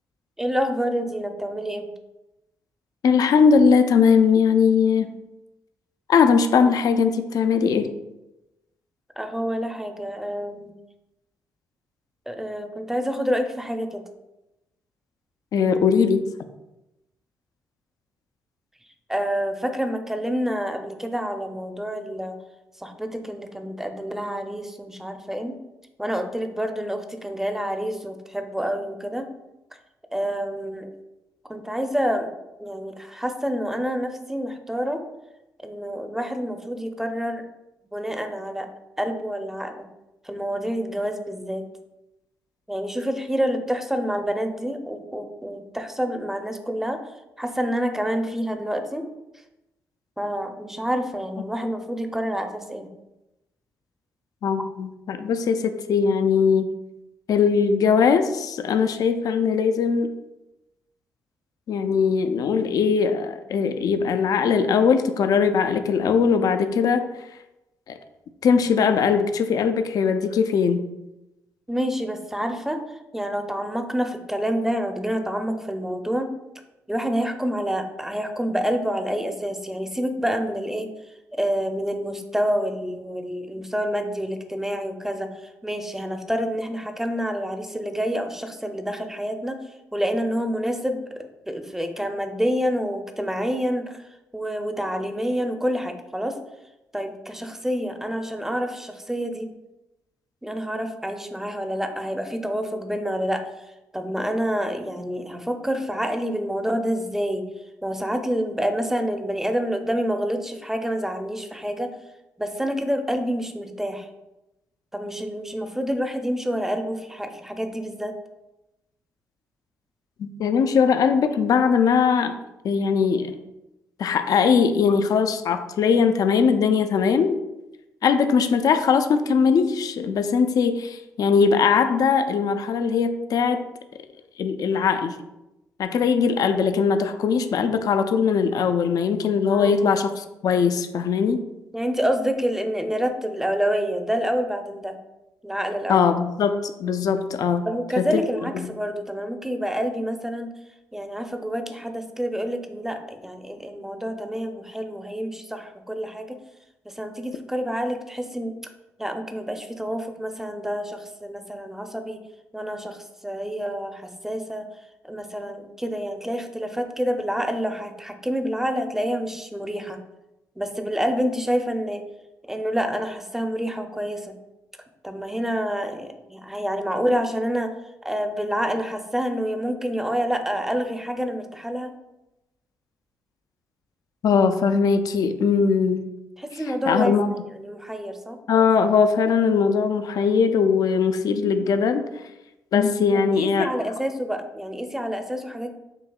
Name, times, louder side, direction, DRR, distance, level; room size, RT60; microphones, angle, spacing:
voice 1, 0.4-1.9 9.2-10.8 12.3-14.0 19.1-22.4 22.8-25.5 26.0-29.3 30.1-30.9 31.5-32.3 32.6-35.0 35.6-37.4 37.8-38.7 39.0-39.9 40.2-41.7 42.7-47.0 47.4-49.1 50.2-52.9 71.7-72.8 73.1-76.3 76.9-80.9 81.3-85.3 85.6-89.6 89.9-91.0 91.5-96.4 96.9-99.5 100.4-103.4 103.9-107.5 107.8-111.9 112.4-114.1 114.9-118.2 139.5-139.9 141.7-144.9 145.4-146.1 147.6-150.5 150.9-156.4 156.8-158.5 159.0-162.2 162.5-164.7 165.0-170.0 170.6-172.0 172.4-174.3 175.0-177.7 178.0-181.9 186.4-187.1 187.5-188.4 193.1-195.7, equal, 5° right, 6 dB, 0.6 m, -28 dB
voice 2, 3.0-5.1 6.1-7.9 15.5-16.2 54.4-56.7 57.3-60.1 61.7-67.1 67.9-68.0 68.4-70.8 120.2-122.4 122.6-123.3 124.0-127.4 128.0-133.7 134.4-135.1 135.8-141.4 145.9-147.6 148.0-148.2 148.5-148.7 184.2-186.0 186.9-187.4 188.5-192.1 192.7-193.7, left 6 dB, 55° left, 9 dB, 0.4 m, -20 dB
6.7 x 2.7 x 2.3 m, 0.96 s
hypercardioid pair, 45°, 7 cm